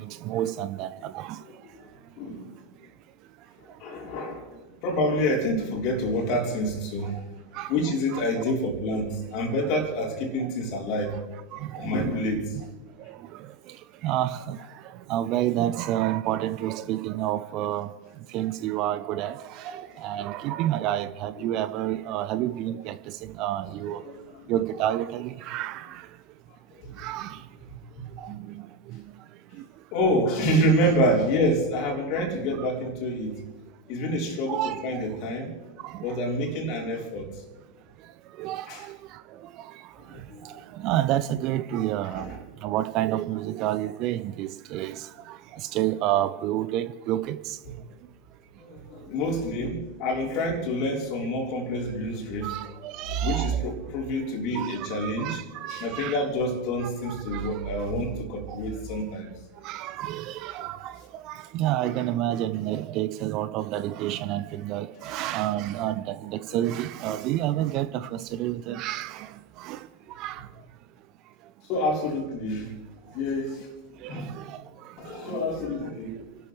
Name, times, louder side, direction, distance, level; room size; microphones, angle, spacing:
voice 1, 0.2-0.9 1.1-1.4 7.5-7.7 8.1-8.2 11.5-11.9 14.0-14.6 15.1-17.9 18.3-23.0 23.2-24.0 24.5-26.0 27.0-27.4 28.2-28.4 34.5-34.8 35.9-36.2 38.4-38.7 40.8-42.3 42.6-44.9 45.7-47.6 52.4-53.6 54.5-56.2 57.1-57.4 59.6-61.0 61.2-69.3 69.6-69.8 70.2-70.4 74.0-74.6 75.3-75.4, right 13 dB, 40° right, 0.6 m, -29 dB
voice 2, 2.2-2.6 3.8-4.5 4.8-7.1 7.7-11.1 11.7-12.6 23.9-24.4 26.8-27.1 28.0-28.1 29.9-33.4 33.9-35.6 36.0-37.3 38.7-38.9 40.0-40.6 42.1-42.4 48.6-52.5 53.2-55.4 55.7-59.3 71.6-72.7 73.1-73.7 74.1-74.3 75.0-76.2, equal, 40° left, 3.8 m, -27 dB
30.0 x 12.5 x 3.2 m
figure-of-eight pair, 90°, 0 cm